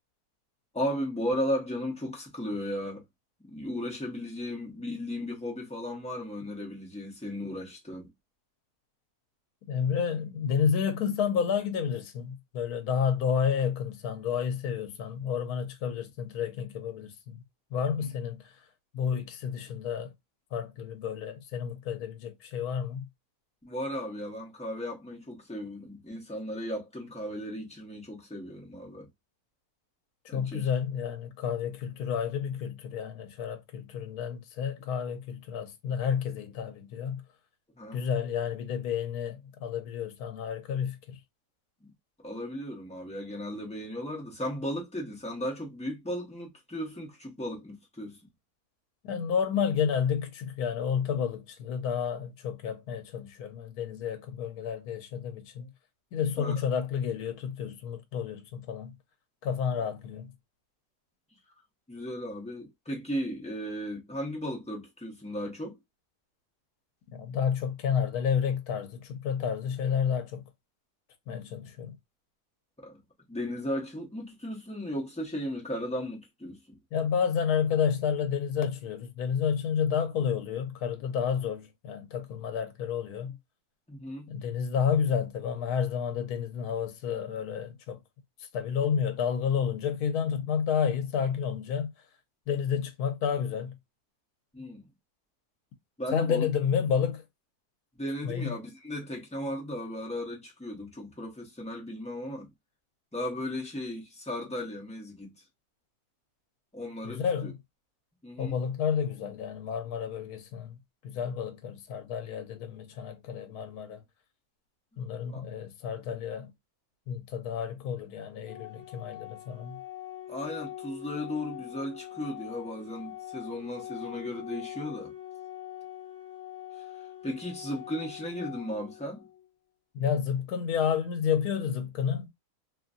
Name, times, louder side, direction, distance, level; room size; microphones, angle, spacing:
voice 1, 0.7-3.0 3.4-8.1 23.6-29.1 30.3-30.7 37.8-38.1 41.8-41.9 42.2-48.2 56.4-56.6 61.9-65.8 72.8-73.0 73.3-76.8 83.9-84.3 94.5-94.9 96.0-96.5 98.0-102.5 103.1-105.3 106.7-107.5 108.2-108.6 115.3-115.5 120.3-125.1 126.7-126.8 127.2-129.2, left 1 dB, 5° left, 0.5 m, -36 dB
voice 2, 9.7-17.4 17.7-18.4 18.9-20.1 20.5-23.1 30.2-37.2 37.9-41.2 49.0-55.7 56.1-58.9 59.4-60.3 67.1-70.4 71.3-71.9 76.9-83.4 84.3-88.0 88.5-91.9 92.5-93.7 96.1-97.2 98.2-98.6 107.0-107.5 108.4-110.8 111.0-114.0 115.0-116.5 117.1-119.8 129.9-132.3, left 7 dB, 75° left, 1.1 m, -30 dB
Organ, 118.5-129.5, left 13 dB, 60° left, 0.9 m, -43 dB
2.9 x 2.5 x 2.5 m
omnidirectional pair, 1.7 m